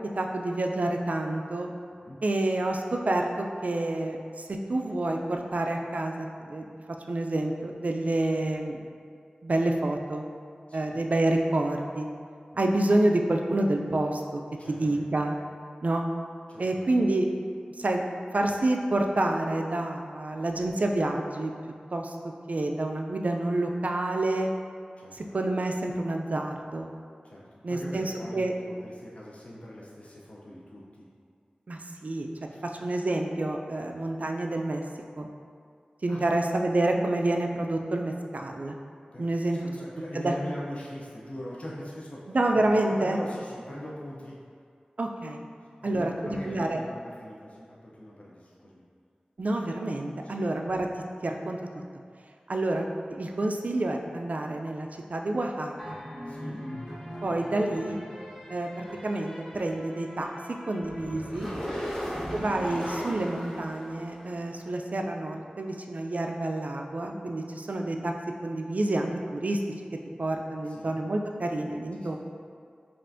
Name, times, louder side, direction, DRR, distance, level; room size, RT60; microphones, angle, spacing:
voice 1, 0.2-1.7 2.2-3.3 3.6-6.7 7.1-8.8 9.4-10.3 10.7-12.1 12.6-14.4 14.7-15.4 15.8-16.0 16.6-17.3 17.8-21.5 21.9-22.2 22.5-24.5 25.1-26.9 27.6-28.5 31.7-32.3 32.6-34.8 35.2-35.3 36.0-38.8 39.2-39.6 40.1-40.3 42.3-43.2 45.0-45.4 45.8-46.8 49.4-50.9 51.2-51.6 52.5-55.9 57.2-58.0 58.5-60.3 60.7-61.5 62.3-68.1 68.4-69.6 70.2-72.2, right 2 dB, 55° right, 3 dB, 0.3 m, -28 dB
voice 2, 10.7-11.0 12.5-12.6 14.6-15.1 16.5-16.9 25.0-25.4 27.2-31.1 32.5-32.6 36.1-36.3 39.1-44.4 45.8-48.8 50.3-50.4 56.3-56.6 61.6-62.3 70.6-71.0 71.9-72.2, left 1 dB, 45° left, -5 dB, 0.5 m, -42 dB
sound 1, 55.8-64.5, equal, 15° left, 1.2 m, -38 dB
5.3 x 2.5 x 2.6 m, 2.2 s
wide cardioid pair, 60°, 3 cm